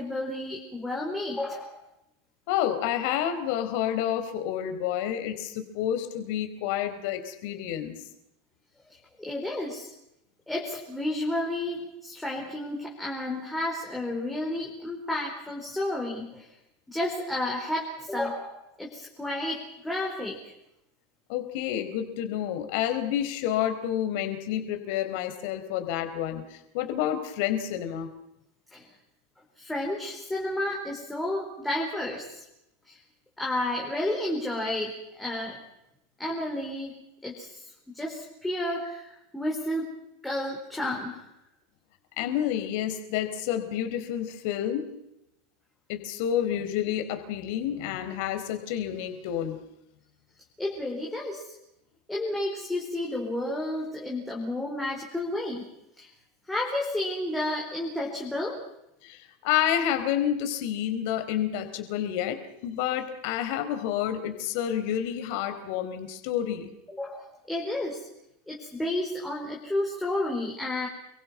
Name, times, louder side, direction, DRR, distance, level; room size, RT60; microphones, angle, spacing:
voice 1, 0.0-1.8 8.9-9.9 10.5-16.5 16.9-20.5 28.7-28.9 29.6-32.4 32.8-33.0 33.4-35.6 36.2-37.7 37.9-39.9 40.2-41.3 50.6-51.5 52.1-55.6 56.0-56.1 56.5-58.6 66.9-68.1 68.5-70.9, left 1 dB, 5° left, -2 dB, 4.7 m, -31 dB
voice 2, 2.5-7.9 21.3-28.1 42.2-44.8 45.9-49.6 59.0-66.7, left 10 dB, 55° left, 8 dB, 4.4 m, -29 dB
29.5 x 24.5 x 5.9 m, 0.84 s
supercardioid pair, 170°, 0 cm